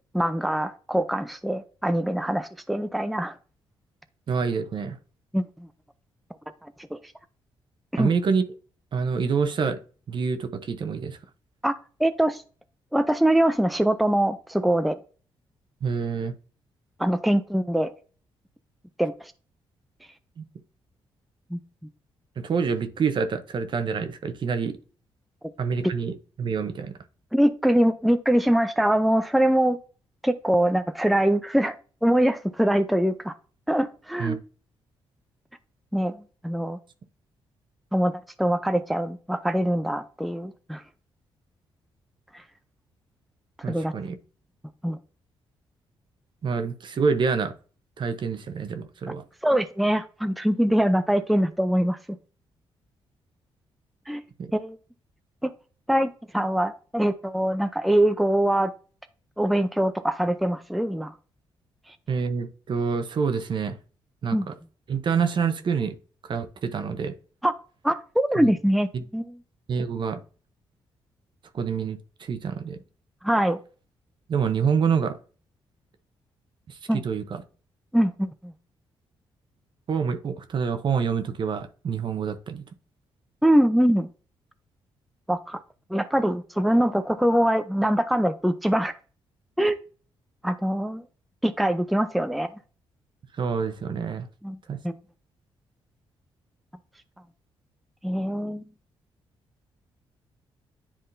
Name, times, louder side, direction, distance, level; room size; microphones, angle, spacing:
voice 1, 0.1-3.3 5.3-5.4 6.9-7.0 7.9-8.1 11.6-11.7 12.0-12.4 12.9-15.0 17.0-17.9 19.0-19.1 21.5-21.6 27.3-29.8 30.2-31.8 32.0-33.3 33.7-34.4 35.9-36.8 37.9-38.1 38.4-40.8 43.7-43.9 44.8-45.0 49.4-52.0 54.1-54.2 54.5-54.8 55.4-55.5 55.9-58.7 59.4-61.1 64.3-64.5 67.4-67.5 67.8-69.3 73.2-73.6 76.9-77.0 77.9-78.5 83.4-84.1 85.3-85.6 85.9-88.9 89.6-89.8 90.4-91.0 91.4-92.5 94.4-94.6 94.8-94.9 98.0-98.6, right 1 dB, ahead, 0.4 m, -23 dB
voice 2, 4.3-5.0 8.0-8.4 8.9-9.8 10.1-11.2 15.8-16.3 20.4-20.5 22.4-24.7 25.6-26.9 34.2-34.4 43.6-44.2 46.4-47.5 48.0-49.2 54.4-54.5 62.1-63.8 64.2-64.5 64.9-65.9 66.3-67.1 68.4-68.5 68.9-69.0 69.7-70.2 71.5-72.8 74.3-75.2 76.7-77.4 79.9-82.6 93.4-94.3 94.7-94.8, right 6 dB, 55° right, 0.9 m, -27 dB
10.0 x 3.6 x 2.6 m
cardioid pair, 80°, 10 cm